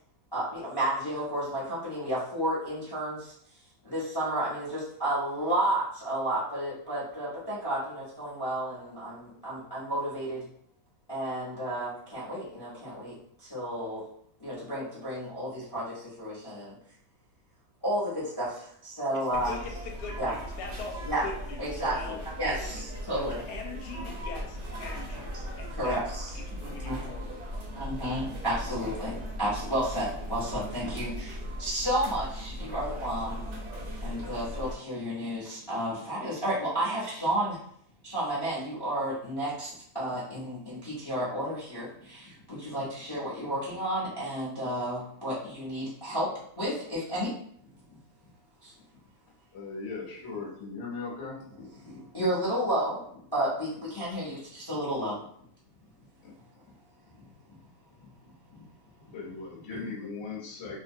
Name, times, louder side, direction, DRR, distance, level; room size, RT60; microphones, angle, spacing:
voice 1, 0.3-3.3 3.8-10.5 11.1-14.0 14.4-16.7 17.8-19.6 20.2-20.3 21.0-21.2 21.6-23.4 25.8-26.3 26.6-27.0 27.7-33.4 34.0-37.6 38.0-47.3 48.6-48.7 51.5-53.0 53.3-55.2 59.7-59.9 60.6-60.8, right 1 dB, 25° left, -9 dB, 0.5 m, -32 dB
voice 2, 19.3-22.8 23.3-25.3 25.6-26.0 26.3-27.4, left 3 dB, 75° left, 2 dB, 1.1 m, -42 dB
sound 1, 19.3-34.7, equal, 60° right, 0.7 m, -38 dB
voice 3, 49.5-51.4 56.2-56.3 59.1-60.8, left 4 dB, 50° left, -4 dB, 0.9 m, -38 dB
2.7 x 2.2 x 2.6 m, 0.65 s
omnidirectional pair, 1.8 m